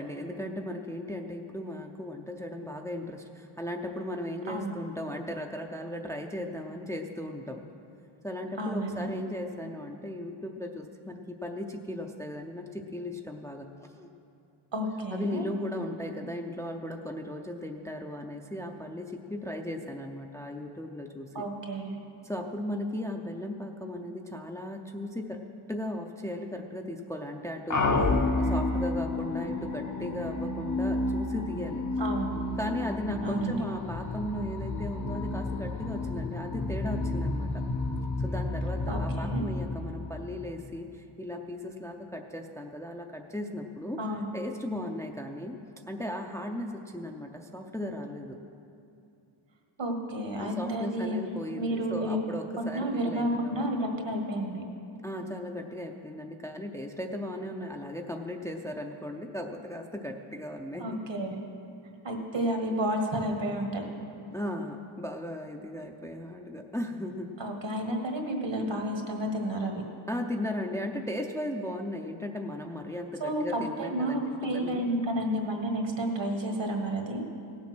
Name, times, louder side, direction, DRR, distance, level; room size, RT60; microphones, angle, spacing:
voice 1, 0.0-7.6 8.2-14.1 15.1-21.3 22.2-25.4 25.7-31.8 32.6-37.6 38.2-44.0 44.3-45.5 45.9-48.4 50.4-53.7 55.0-61.0 64.3-67.3 70.1-74.8, left 1 dB, 5° left, 2 dB, 0.6 m, -36 dB
voice 2, 8.6-9.1 14.7-15.4 21.3-22.0 32.0-32.6 33.2-33.6 38.9-39.4 44.0-44.3 49.8-51.2 51.5-52.2 52.7-54.6 60.8-61.4 62.0-63.8 67.4-69.8 73.2-77.2, right 1 dB, 60° right, 3 dB, 1.7 m, -31 dB
sound 1, 27.7-40.6, left 2 dB, 40° left, 0.8 m, -31 dB
17.0 x 7.3 x 6.1 m, 2.6 s
wide cardioid pair, 120°, 50 cm